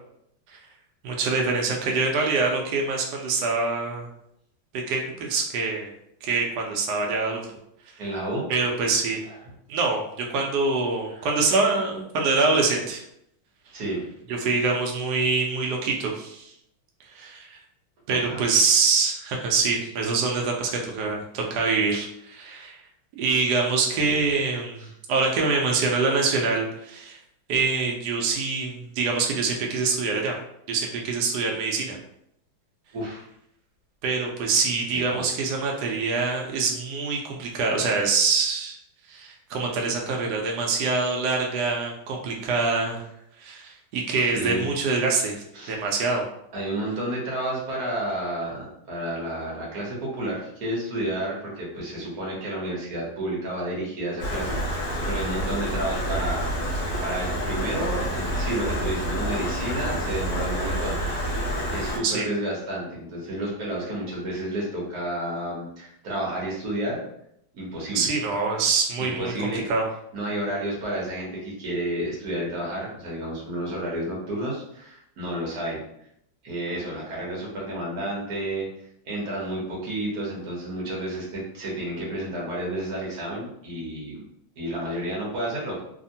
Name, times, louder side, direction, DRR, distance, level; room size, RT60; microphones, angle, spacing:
voice 1, 1.0-4.1 4.9-5.9 6.2-7.5 8.5-9.2 9.7-13.0 14.3-16.5 17.1-17.6 18.1-22.8 23.2-24.8 25.1-27.2 27.5-30.3 30.7-32.0 34.0-38.8 39.1-43.0 43.4-45.4 45.7-46.3 62.0-62.3 67.9-69.9, right 4 dB, 80° right, 0 dB, 0.9 m, -25 dB
voice 2, 8.0-8.5 9.2-9.4 11.1-11.3 13.7-14.0 18.1-18.4 24.8-24.9 32.9-33.2 34.9-35.2 44.2-44.7 45.5-45.8 46.5-56.5 57.0-61.0 61.3-67.0 67.5-68.0 69.0-69.6 70.1-75.8 76.4-78.7 79.0-84.2 84.6-85.8, right 1 dB, 55° right, -4 dB, 1.2 m, -31 dB
Stream, 54.2-62.0, equal, 55° left, 1.2 m, -28 dB
3.4 x 2.1 x 2.6 m, 0.75 s
omnidirectional pair, 2.3 m